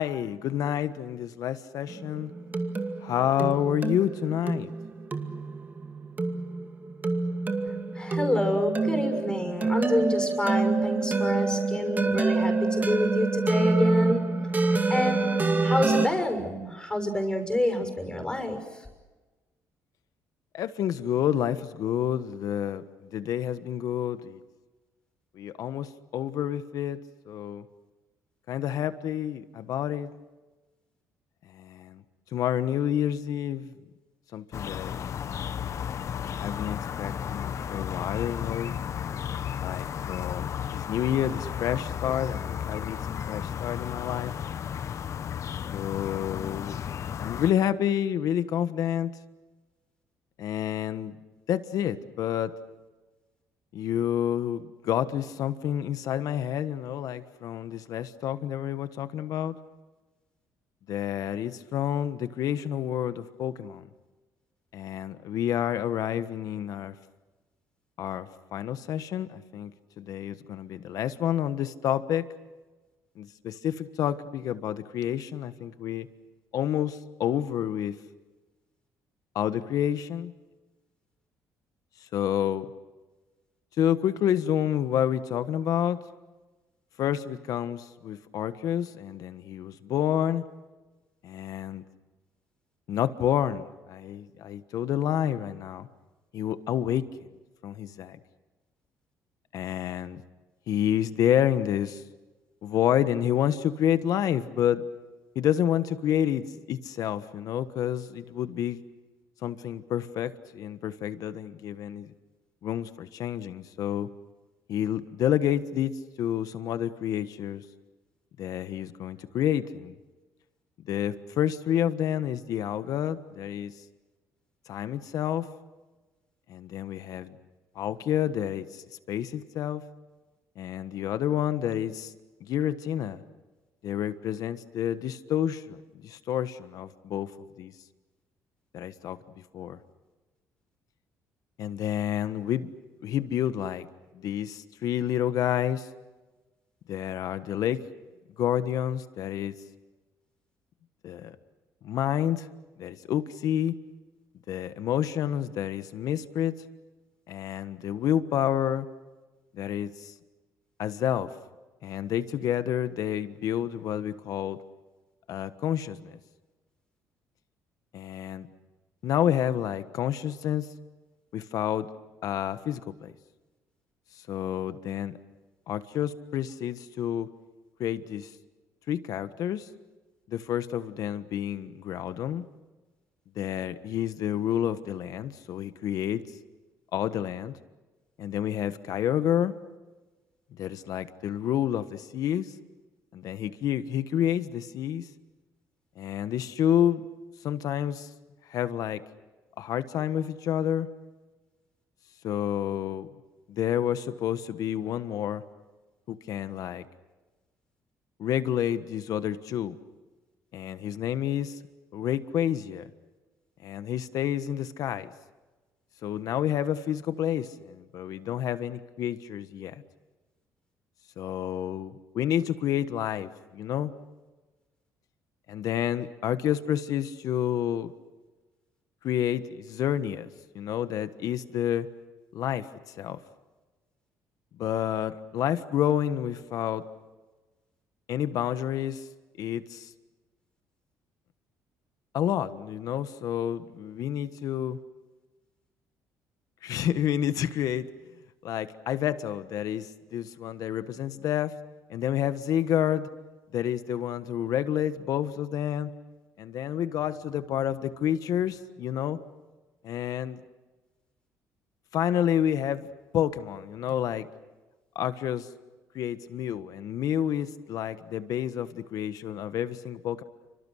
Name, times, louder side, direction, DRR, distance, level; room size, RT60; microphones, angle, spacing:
voice 1, 0.0-2.3 3.0-4.7 20.5-22.8 23.1-24.4 25.3-27.6 28.5-30.1 31.5-32.0 32.3-33.7 34.3-35.0 36.4-38.7 39.6-44.3 45.7-46.8 47.2-49.1 50.4-51.1 51.5-52.5 53.7-59.5 60.9-63.9 64.7-66.9 68.0-69.7 70.0-72.2 73.2-76.1 76.5-77.9 79.3-80.3 82.1-82.7 83.8-86.0 87.0-90.4 91.2-91.8 92.9-95.9 96.3-97.0 97.6-98.2 99.5-100.2 100.7-102.0 102.6-104.9 105.3-108.8 109.4-112.1 112.6-114.1 114.7-115.9 116.2-117.6 118.4-120.0 120.8-123.7 124.7-125.5 126.5-127.4 127.7-129.8 130.6-132.1 132.4-133.2 133.8-137.3 137.6-137.7 138.7-139.2 139.5-139.8 141.6-142.7 143.0-143.9 144.1-145.9 146.9-147.8 148.4-149.5 151.0-151.4 151.8-152.5 152.8-153.7 154.5-156.5 157.3-158.9 159.5-160.1 160.8-161.3 161.8-164.6 165.3-166.2 167.9-168.5 169.0-170.7 171.3-171.9 172.2-173.1 174.3-175.2 175.7-177.3 177.8-178.3 178.9-179.7 180.3-182.4 183.3-186.2 186.9-187.6 188.2-189.5 190.5-192.5 193.1-195.1 196.0-197.0 197.4-198.1 198.5-199.0 199.6-200.9 202.2-203.1 203.5-205.4 206.1-206.9 208.2-209.8 210.5-211.6 211.9-212.9 213.6-215.1 216.0-219.8 221.2-223.9 225.5-227.9 229.0-230.3 230.5-231.9 232.3-232.7 233.0-233.2 234.6-236.8 238.1-239.1 239.4-239.9 242.1-244.8 246.6-247.9 248.4-251.5 251.9-253.1 253.5-255.9 256.4-259.2 259.8-260.4 261.9-262.9 263.1-264.3 264.9-265.5 265.9-270.2, left 10 dB, 70° left, 12 dB, 1.4 m, -29 dB
sound 1, 1.9-16.1, right 3 dB, 30° right, 2.2 m, -27 dB
voice 2, 8.0-14.2 14.9-15.4 15.6-18.6, left 1 dB, 15° left, 6 dB, 6.5 m, -27 dB
Southdowns estate ambiance, 34.5-47.5, left 8 dB, 50° left, 0.9 m, -34 dB
29.0 x 25.5 x 6.5 m, 1.2 s
cardioid pair, 90°, 6 cm